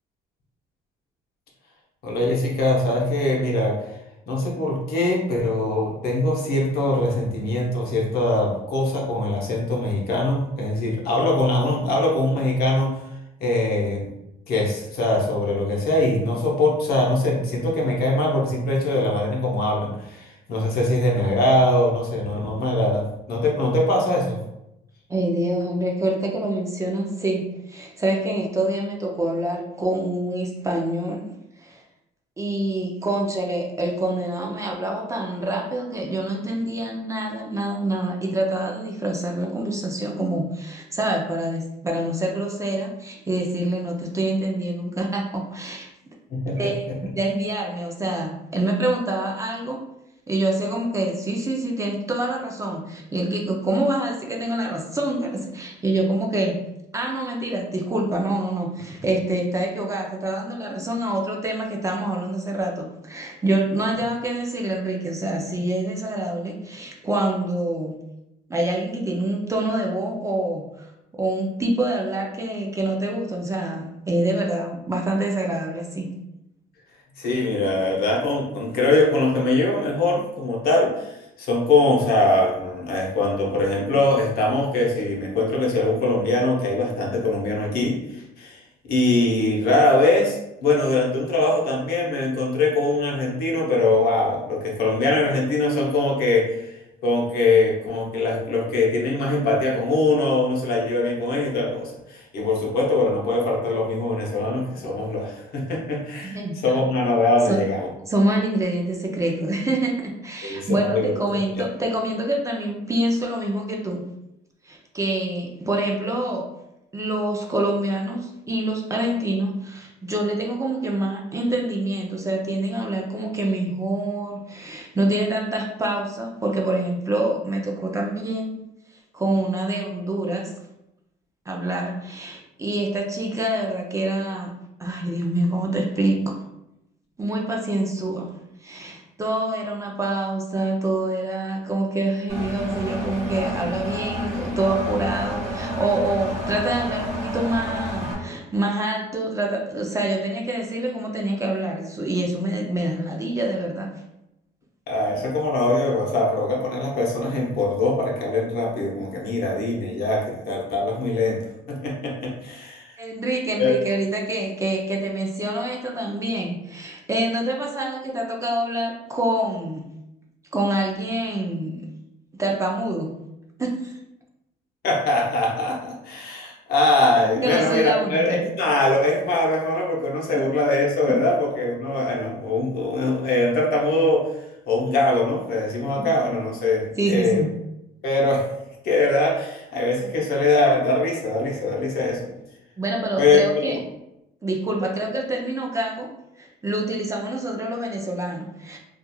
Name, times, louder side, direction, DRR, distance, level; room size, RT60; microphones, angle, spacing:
voice 1, 2.0-3.9 4.3-13.1 13.4-14.1 14.5-24.4 46.3-46.9 77.2-107.9 110.4-111.1 111.6-111.7 154.9-161.4 161.7-163.0 163.6-163.8 174.8-187.4 188.0-188.5 188.8-192.3 193.2-193.4, left 2 dB, 65° left, -1 dB, 0.8 m, -22 dB
voice 2, 25.1-31.8 32.4-45.9 46.4-49.8 50.3-56.6 56.9-68.0 68.5-70.9 71.1-76.1 106.2-106.6 107.5-107.6 108.1-114.0 114.6-116.5 116.9-128.6 129.1-130.5 131.5-134.5 134.8-136.4 137.2-153.9 163.0-169.9 170.5-171.9 172.3-173.2 173.6-174.0 177.1-178.4 187.0-187.5 192.8-193.8 194.4-196.1 196.4-198.8, right 1 dB, 20° right, 0 dB, 0.4 m, -26 dB
Engine, 142.3-148.1, equal, 40° right, 1.1 m, -30 dB
2.8 x 2.4 x 2.2 m, 0.87 s
cardioid pair, 110°, 17 cm